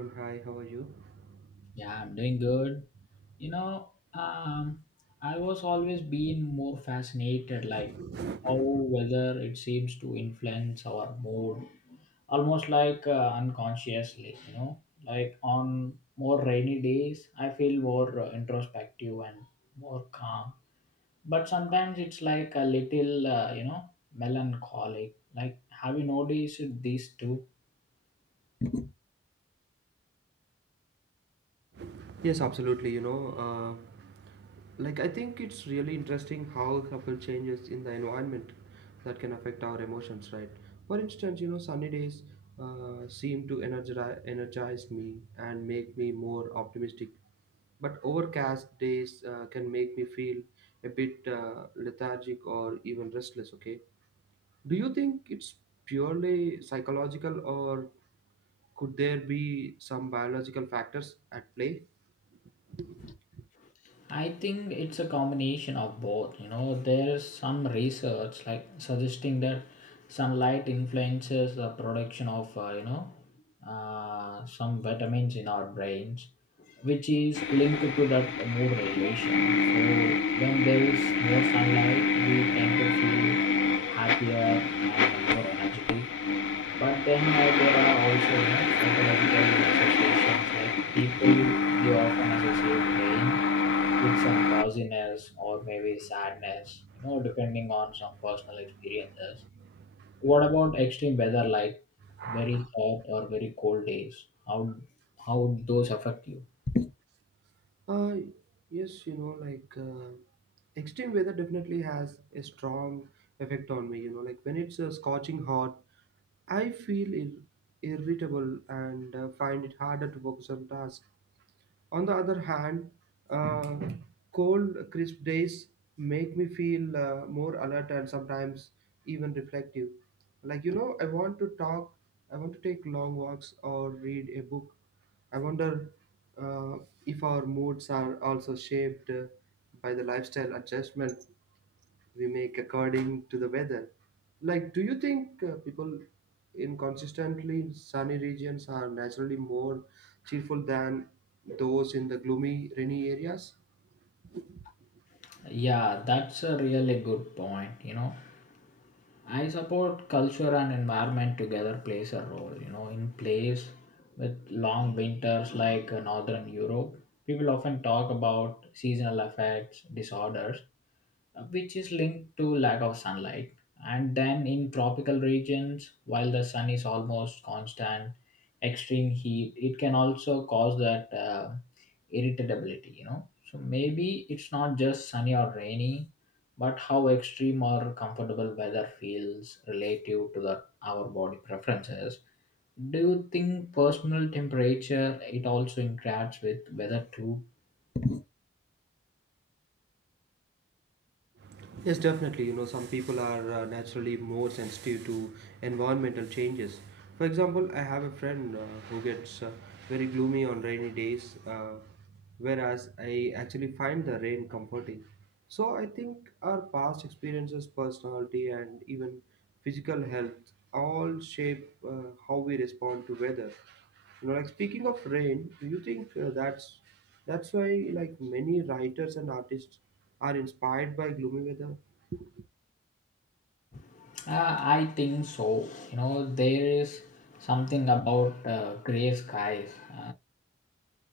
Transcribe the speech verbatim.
Hi, how are you? Yeah, I'm doing good. You know, um, I was always been more fascinated, like how weather it seems to influence our mood, almost like uh, unconsciously. You know, like on more rainy days, I feel more uh, introspective and more calm. But sometimes it's like a little, uh, you know, melancholic. Like, have you noticed these too? Yes, absolutely. You know, uh, like I think it's really interesting how subtle changes in the environment that can affect our emotions, right? For instance, you know, sunny days uh, seem to energize, energize me and make me more optimistic, but overcast days uh, can make me feel a bit uh, lethargic or even restless. Okay, do you think it's purely psychological, or could there be some biological factors at play? I think it's a combination of both. You know, there's some research like suggesting that sunlight influences the production of uh, you know uh, some vitamins in our brains, which is linked to that mood regulation. So when there is more sunlight, we tend to feel happier and more energetic. But then uh, there are also you know psychological associations like people they often associate rain with some coziness or maybe sadness, you know, depending on some personal experiences. What about extreme weather like very hot or very cold days? How how would those affect you? Uh, yes, you know, like uh, extreme weather definitely has a strong effect on me. You know, like when it's uh, scorching hot, I feel ir- irritable and uh, find it harder to focus on tasks. On the other hand, uh, cold, crisp days make me feel uh, more alert and sometimes even reflective. Like, you know, I want to talk, I want to take long walks or read a book. I wonder uh, if our moods are also shaped uh, by the lifestyle adjustment we make according to the weather. Like, do you think uh, people in consistently sunny regions are naturally more cheerful than those in the gloomy, rainy areas? Yeah, that's a really good point. You know, I support culture and environment together plays a role. You know, in place with long winters like uh, Northern Europe, people often talk about seasonal effects, disorders, uh, which is linked to lack of sunlight. And then in tropical regions, while the sun is almost constant, extreme heat, it can also cause that uh, irritability, you know. So maybe it's not just sunny or rainy, but how extreme or comfortable weather feels relative to the, our body preferences. Do you think personal temperature it also interacts with weather too? Yes, definitely. You know, some people are uh, naturally more sensitive to environmental changes. For example, I have a friend uh, who gets uh, very gloomy on rainy days, uh, whereas I actually find the rain comforting. So I think our past experiences, personality, and even physical health all shape uh, how we respond to weather. You know, like speaking of rain, do you think uh, that's that's why like many writers and artists are inspired by gloomy weather? Uh, I think so. You know, there is something about uh, gray skies, uh,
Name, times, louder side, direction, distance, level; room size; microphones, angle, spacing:
voice 1, 0.0-1.4 7.7-8.6 31.8-47.1 47.8-50.5 50.8-53.8 54.6-55.5 55.9-57.9 58.8-61.9 62.8-63.1 90.8-90.9 93.7-94.0 97.0-97.1 98.8-99.1 99.6-100.2 102.2-102.6 107.9-108.3 108.7-110.2 110.8-113.1 113.4-115.8 116.5-117.5 117.8-121.0 121.9-122.9 123.3-124.1 124.3-125.6 126.0-128.7 129.1-130.0 130.4-131.9 132.3-134.7 135.3-135.9 136.4-139.4 139.8-141.2 142.2-143.9 144.4-146.1 146.5-149.9 150.3-151.1 151.5-153.5 154.3-154.6 201.4-211.9 212.4-215.1 215.5-219.2 219.7-220.4 220.7-223.8 224.1-226.8 227.3-229.7 230.2-231.8 232.1-232.3, right 5 dB, 60° right, 0.3 m, -33 dB
voice 2, 1.8-2.8 3.4-3.9 4.1-4.8 5.2-8.0 8.4-12.0 12.3-19.4 19.8-20.5 21.2-25.1 25.3-27.4 28.6-28.9 63.0-63.1 64.1-73.2 73.6-76.3 76.8-83.4 83.9-86.1 86.7-93.4 94.0-99.4 100.2-101.8 102.2-104.9 105.2-106.4 106.7-106.9 155.4-158.4 159.2-163.8 164.2-167.0 167.3-170.6 171.3-173.5 173.8-178.1 178.6-181.6 182.1-183.3 183.5-186.1 186.6-192.2 192.8-197.4 197.9-198.2 233.7-240.1, left 3 dB, 45° left, 0.7 m, -30 dB
sound 1, 77.3-94.6, left 5 dB, 85° left, 0.4 m, -26 dB
4.3 x 2.5 x 2.7 m
head